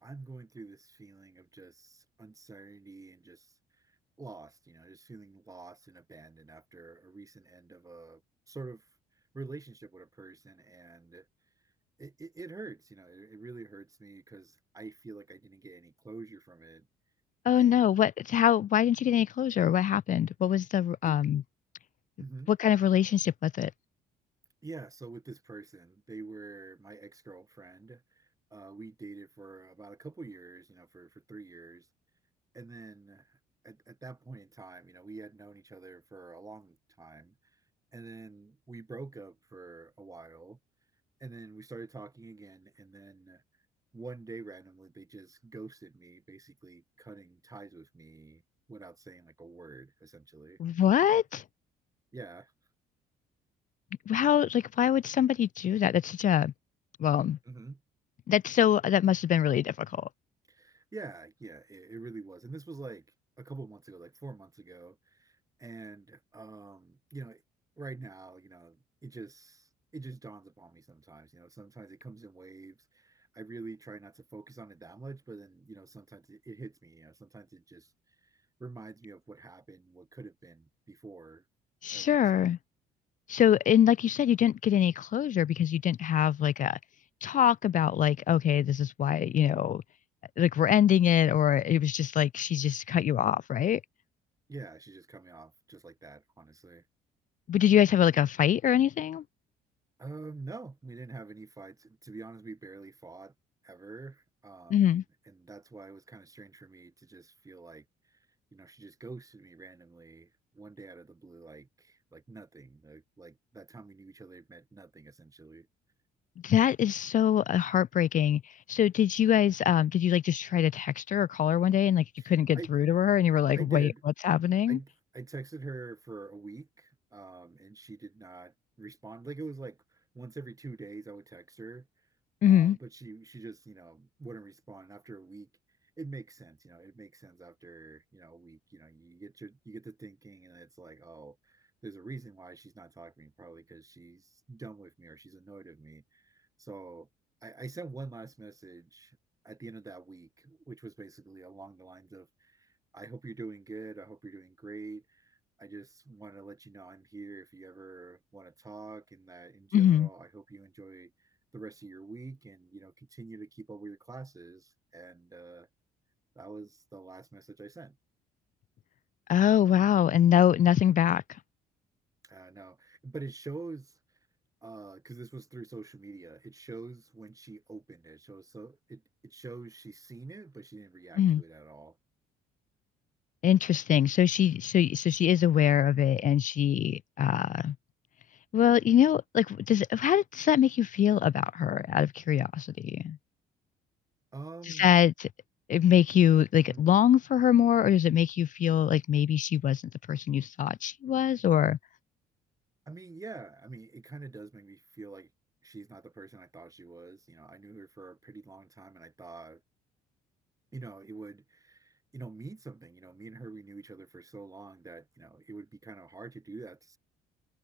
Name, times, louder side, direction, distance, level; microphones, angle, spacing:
voice 1, 0.0-3.5 3.8-8.2 8.5-8.9 9.3-11.3 12.0-16.9 17.6-17.9 21.0-21.2 22.2-22.5 24.6-31.9 32.5-33.4 33.6-37.6 37.9-40.6 41.2-43.4 43.9-48.4 48.7-50.6 52.1-52.5 57.4-57.8 60.5-63.0 63.4-67.4 67.8-81.4 81.9-82.2 94.5-96.8 100.0-103.3 103.6-108.2 108.5-115.7 122.2-122.7 123.5-124.0 124.7-131.9 132.5-135.5 135.8-147.1 147.4-149.2 149.4-165.7 166.4-168.0 172.2-174.0 174.6-182.0 194.3-194.9 196.6-196.8 202.9-205.3 205.6-209.6 210.7-217.0, right 3 dB, 20° right, 7.7 m, -47 dB
voice 2, 17.4-21.4 22.5-23.7 50.6-51.4 54.1-56.5 57.0-57.4 58.3-60.1 81.8-82.6 83.3-86.8 87.2-89.8 90.4-93.8 97.5-99.2 104.7-105.0 116.4-123.9 124.2-124.8 132.4-132.8 159.7-160.1 169.3-171.2 181.2-181.4 183.4-187.7 188.5-193.2 194.7-195.3 195.7-199.8 200.1-201.8, left 10 dB, 50° left, 1.1 m, -24 dB
cardioid pair, 110°, 17 cm